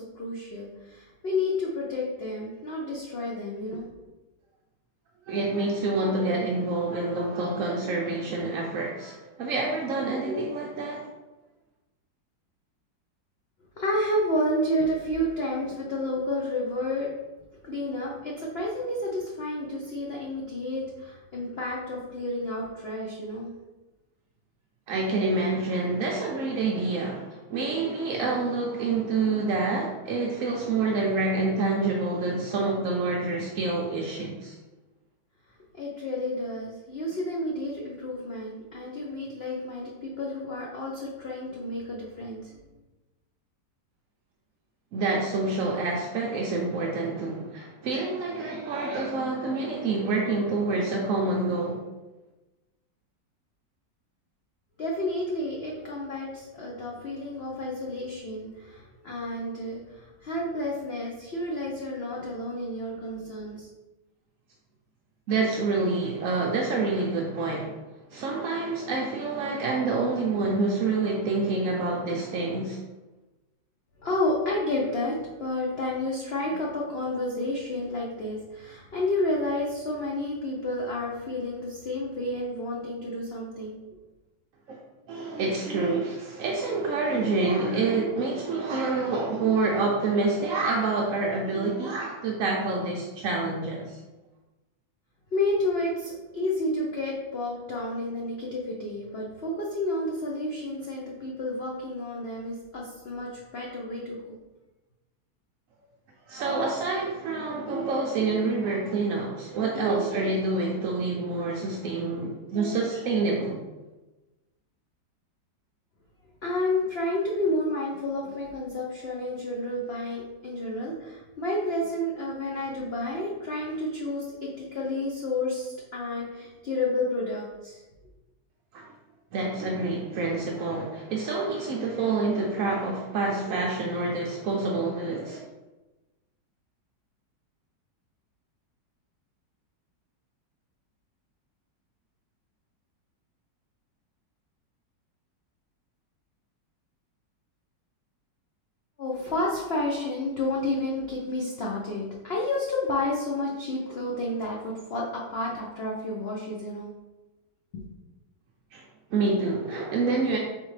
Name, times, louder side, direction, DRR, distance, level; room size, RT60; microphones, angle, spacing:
voice 1, 0.0-3.9 13.8-17.1 17.6-23.5 35.7-42.6 54.8-63.7 74.0-83.8 95.3-104.2 116.4-127.8 149.0-156.9 157.7-157.8, left 1 dB, 85° left, -3 dB, 0.5 m, -30 dB
voice 2, 5.3-11.0 24.9-34.5 44.9-51.8 65.3-67.8 68.1-72.8 84.7-84.8 85.1-94.0 106.3-113.6 128.7-128.9 129.3-135.4 158.7-158.8 159.1-160.4, right 3 dB, 70° right, -1 dB, 0.8 m, -27 dB
4.3 x 3.7 x 3.1 m, 1.1 s
omnidirectional pair, 2.0 m